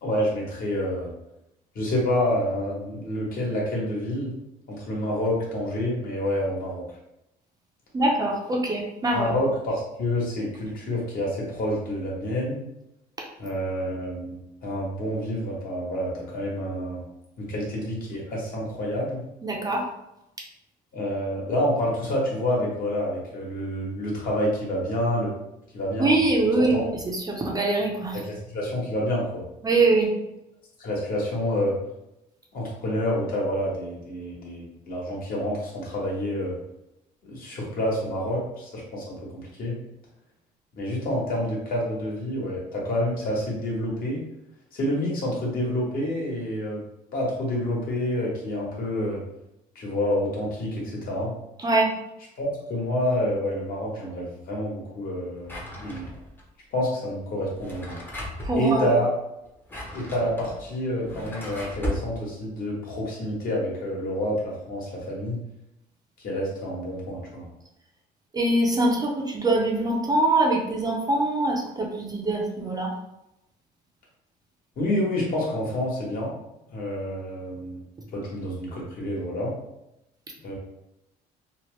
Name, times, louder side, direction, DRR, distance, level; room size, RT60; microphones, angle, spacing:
voice 1, 0.0-1.1 1.7-4.3 4.7-6.8 9.1-12.6 13.4-17.0 17.4-19.2 20.9-25.3 25.7-26.2 26.6-26.8 28.2-29.4 30.8-31.7 32.5-36.6 37.2-39.8 40.8-44.2 44.7-46.8 47.1-49.2 49.7-51.3 52.4-56.1 56.7-58.0 58.5-59.1 59.9-65.4 66.2-67.5 74.8-76.3 76.7-77.8 78.1-79.5 80.4-80.5, left 1 dB, 60° left, -3 dB, 1.2 m, -28 dB
voice 2, 7.9-9.3 19.4-19.9 26.0-28.2 29.6-30.1 51.6-51.9 58.4-58.9 68.3-72.9, right 2 dB, 20° right, -1 dB, 0.5 m, -23 dB
Drawer open or close, 55.4-56.4 57.5-58.6 59.4-62.1, left 1 dB, 10° left, 0.7 m, -35 dB
2.8 x 2.0 x 3.1 m, 0.86 s
cardioid pair, 110°, 17 cm